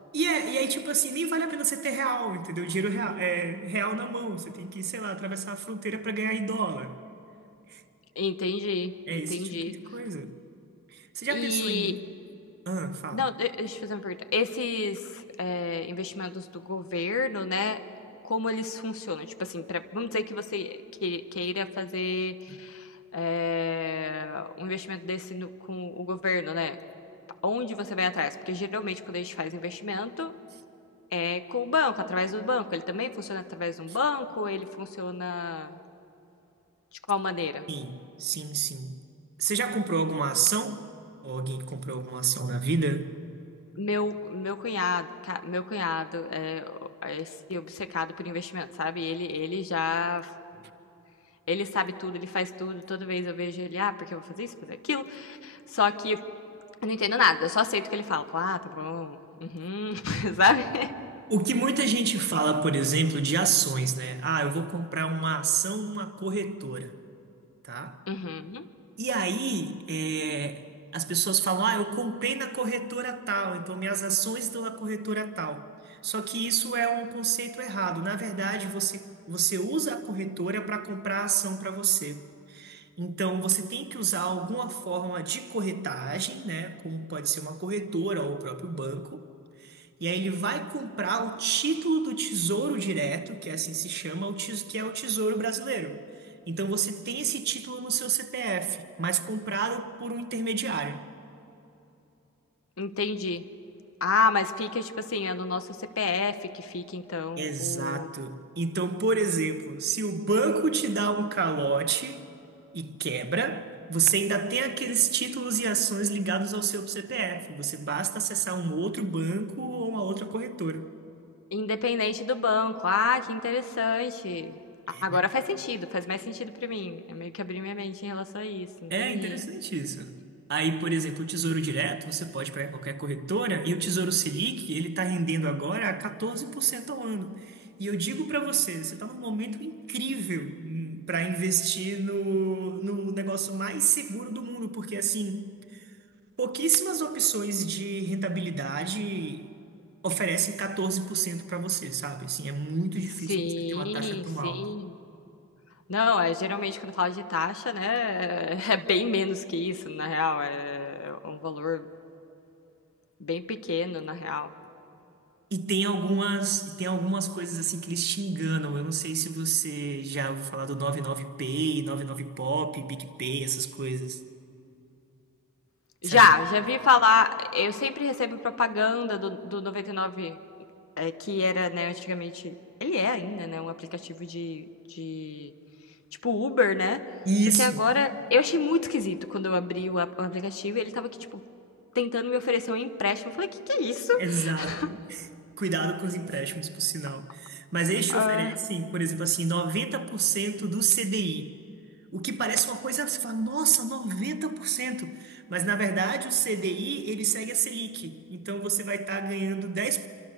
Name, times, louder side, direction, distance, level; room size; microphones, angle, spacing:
voice 1, 0.1-7.0 7.7-7.8 9.1-10.4 10.9-12.0 12.7-13.2 22.5-22.6 37.7-39.0 39.4-40.8 41.2-43.1 61.3-67.0 67.6-68.0 69.0-70.6 70.9-82.2 82.5-89.2 89.6-96.0 96.5-101.0 107.4-112.2 112.7-120.9 124.9-125.2 128.9-130.2 130.5-145.8 146.4-149.5 150.0-153.4 153.7-154.8 165.5-174.2 176.0-176.2 187.2-187.8 194.2-195.2 195.6-201.5 202.1-210.1, right 5 dB, 50° right, 1.0 m, -29 dB
voice 2, 8.2-9.7 11.3-12.0 13.1-17.8 18.2-26.8 27.4-30.4 31.1-35.8 37.1-37.6 43.8-50.3 51.5-56.2 56.8-60.9 68.1-68.7 102.8-103.4 104.0-108.1 121.5-124.6 124.9-129.4 153.3-154.9 155.9-161.9 163.2-164.5 176.0-180.4 181.0-182.5 182.8-185.5 186.2-187.0 187.6-191.4 191.9-194.9 198.1-198.5, left 4 dB, 85° left, 1.0 m, -28 dB
27.0 x 24.5 x 6.7 m
head